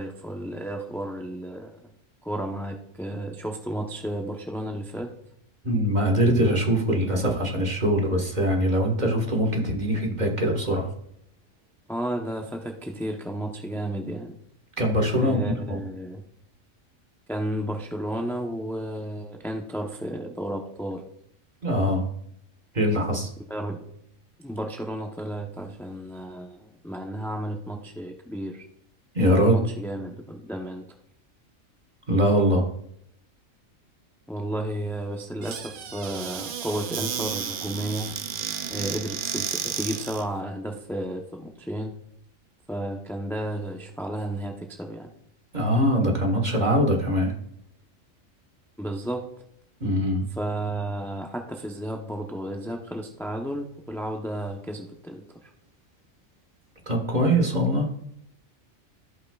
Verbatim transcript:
الفل، ايه اخبار الكورة معاك؟ شفت ماتش برشلونة اللي فات؟ ما قدرتش اشوفه للاسف عشان الشغل، بس يعني لو انت شفته ممكن تديني فيدباك كده بسرعة. اه ده فاتك كتير، كان ماتش جامد يعني. كان برشلونة ومين هو؟ آه، كان برشلونة وانتر في دوري ابطال. اه، ايه اللي حصل؟ برشلونة طلعت عشان آه، مع انها عملت ماتش كبير، يا عملت راجل. ماتش جامد قدام انتر. لا والله. والله آه، بس للأسف آه، قوة انتر هجومية، آه، قدرت تسد- تجيب سبع أهداف في في الماتشين، فكان ده يشفع لها إن هي تكسب يعني. اه، ده كان ماتش العودة كمان. بالظبط. امم. فحتى في الذهاب برضه، الذهاب خلص تعادل والعودة كسبت انتر. طب كويس والله.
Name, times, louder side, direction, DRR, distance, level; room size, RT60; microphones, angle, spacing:
voice 1, 0.0-1.8 2.2-5.1 11.9-14.4 15.1-16.2 17.3-21.0 23.5-23.8 24.4-28.6 29.4-30.8 34.3-38.1 38.7-41.9 42.7-45.1 48.8-49.2 50.4-55.5, right 1 dB, ahead, 2 dB, 0.5 m, -32 dB
voice 2, 5.6-10.9 14.8-15.4 15.7-15.8 21.6-22.1 22.7-23.3 29.1-29.6 32.1-32.6 45.5-47.3 49.8-50.2 56.8-57.9, equal, 35° right, 1 dB, 1.6 m, -22 dB
Squeak / Cupboard open or close, 35.4-40.3, right 8 dB, 60° right, 0.5 m, -32 dB
15.5 x 5.6 x 2.3 m, 0.72 s
omnidirectional pair, 1.4 m